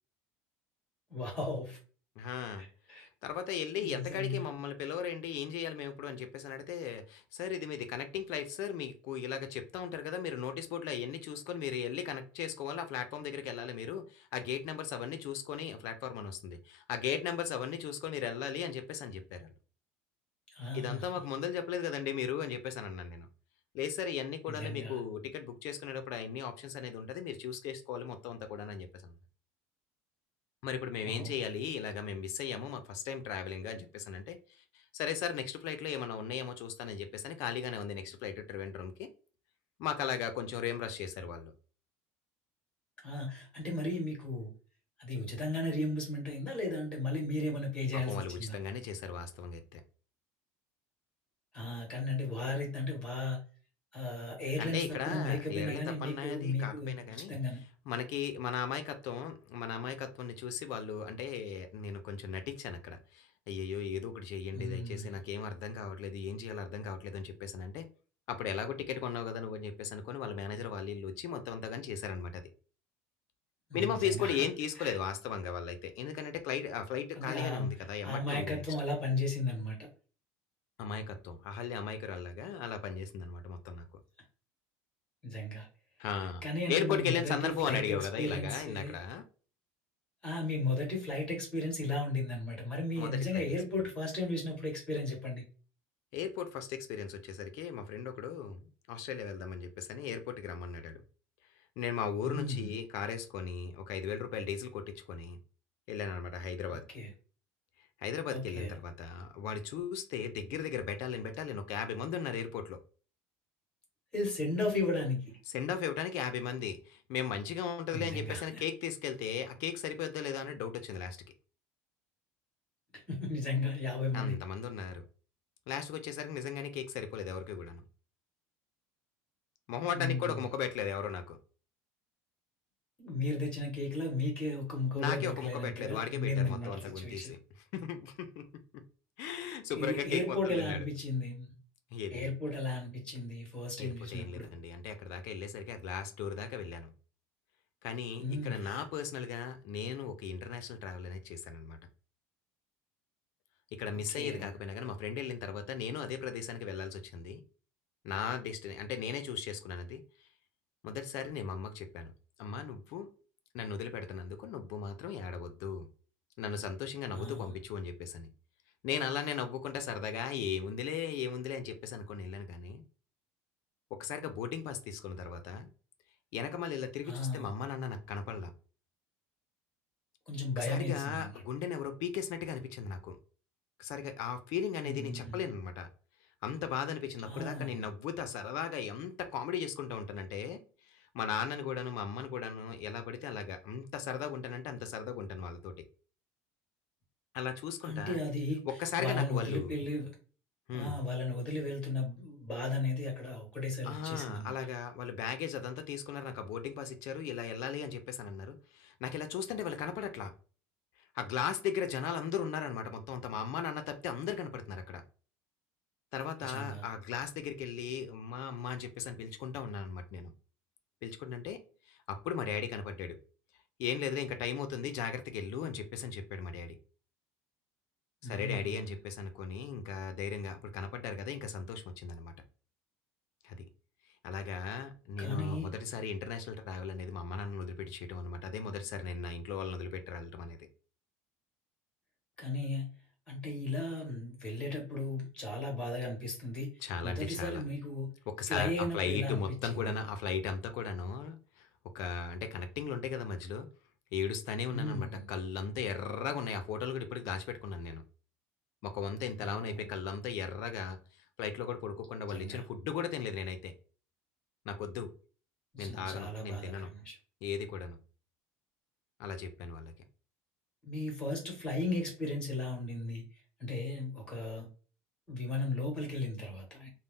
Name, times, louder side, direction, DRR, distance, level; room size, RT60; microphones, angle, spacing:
voice 1, 1.1-1.8 2.6-3.1 3.8-4.4 20.5-21.1 24.5-25.0 31.0-31.3 43.0-44.5 45.0-48.5 51.5-53.4 53.9-57.6 64.5-65.2 73.7-74.4 74.8-74.9 77.1-77.7 78.0-79.8 85.2-85.7 86.4-88.9 90.2-95.4 102.2-102.8 106.9-107.1 108.3-108.7 114.1-115.3 117.9-118.6 123.1-124.3 129.9-130.4 133.0-137.3 139.7-141.5 142.1-144.5 148.2-148.8 154.1-154.5 167.1-167.5 177.0-177.5 180.3-181.4 184.8-185.5 187.2-187.8 197.8-198.6 199.0-200.1 200.7-204.5 216.4-216.9 228.2-228.9 235.2-235.7 242.4-242.9 243.3-248.1 248.5-249.9 254.7-255.3 259.4-259.9 262.3-262.6 265.7-267.2 270.8-273.2 273.6-274.7 275.3-276.9, left 2 dB, 15° left, 0 dB, 1.2 m, -35 dB
voice 2, 2.2-2.7 3.0-19.5 20.7-23.3 23.7-29.1 30.6-39.1 39.8-41.5 47.9-49.8 54.6-57.3 57.9-67.9 68.3-72.5 73.7-78.6 80.8-83.9 86.0-86.4 86.7-89.2 93.0-93.4 96.1-101.0 101.8-105.4 105.9-106.8 108.0-112.8 115.5-121.2 124.1-125.0 125.7-127.8 129.7-131.4 134.9-137.4 137.7-138.4 139.2-140.8 141.9-142.3 143.8-146.9 147.8-151.8 153.7-157.4 158.0-160.0 160.8-162.1 162.4-163.1 163.5-165.9 166.4-168.3 168.8-172.8 173.9-175.7 176.3-178.5 180.6-183.2 183.8-185.9 186.4-190.6 190.9-195.8 197.3-198.2 198.6-199.8 200.7-201.0 203.8-210.3 211.1-215.0 216.1-220.3 221.0-221.6 221.9-223.2 223.8-226.8 228.2-232.3 233.4-233.6 234.2-240.6 246.8-247.6 248.3-251.7 251.9-253.7 254.1-258.0 258.8-261.0 261.4-263.7 264.7-265.1 265.8-266.9 267.4-268.0 269.2-269.9, left 8 dB, 65° left, 9 dB, 0.4 m, -37 dB
2.6 x 2.0 x 3.4 m, 0.39 s
cardioid pair, 160°, 6 cm